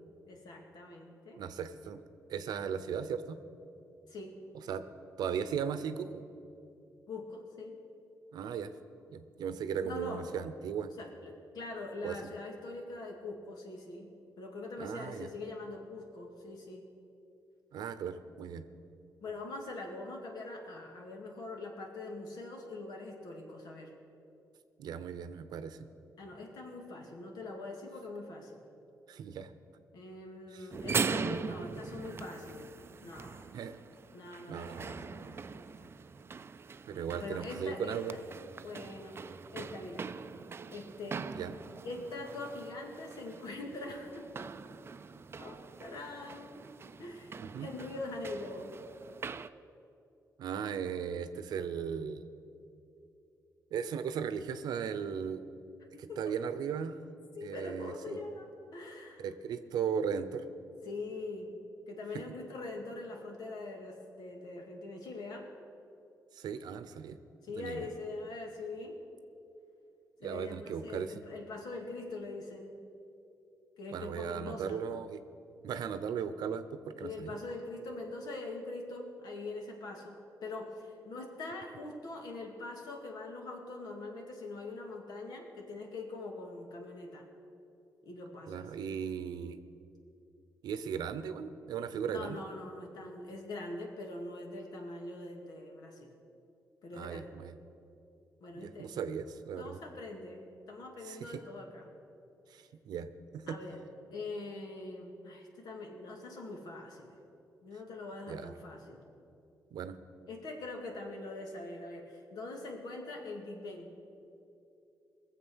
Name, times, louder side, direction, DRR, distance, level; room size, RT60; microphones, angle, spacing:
voice 1, 0.3-1.4 4.1-4.4 7.1-7.8 9.8-10.3 11.0-14.1 14.4-16.9 19.2-23.9 26.2-28.6 29.9-32.7 33.0-33.4 34.1-35.9 37.2-38.2 38.6-40.1 40.7-41.2 41.8-44.5 45.4-46.7 47.0-48.7 55.9-56.3 57.4-59.3 60.8-61.5 61.9-65.5 67.4-69.0 70.2-72.8 73.8-74.8 77.0-87.3 88.0-88.7 92.1-96.1 96.8-97.3 98.4-98.9 99.6-101.9 103.5-103.8 104.1-107.2 107.6-109.0 110.3-113.9, left 2 dB, 75° left, 1 dB, 2.2 m, -43 dB
voice 2, 1.4-2.0 2.3-3.4 4.5-4.8 5.2-6.2 8.3-8.7 9.1-10.9 12.0-12.2 14.8-15.3 17.7-18.6 24.8-25.9 29.1-29.5 30.5-30.7 33.5-33.7 34.5-34.9 36.9-38.1 41.3-41.6 47.4-47.7 50.4-52.3 53.7-55.4 56.0-57.0 57.4-58.2 59.2-60.4 62.1-62.2 66.3-67.2 67.6-67.8 70.2-71.1 73.9-75.2 75.6-77.3 88.5-89.6 90.6-92.4 97.0-97.6 98.5-99.8 101.0-101.4 102.5-103.6 108.3-108.5 109.7-110.0, right 7 dB, 85° right, 11 dB, 0.8 m, -37 dB
Walking up inside an office stairway, 30.7-49.5, right 5 dB, 35° right, 0.4 m, -41 dB
20.0 x 7.4 x 6.3 m, 2.7 s
cardioid pair, 95°, 7 cm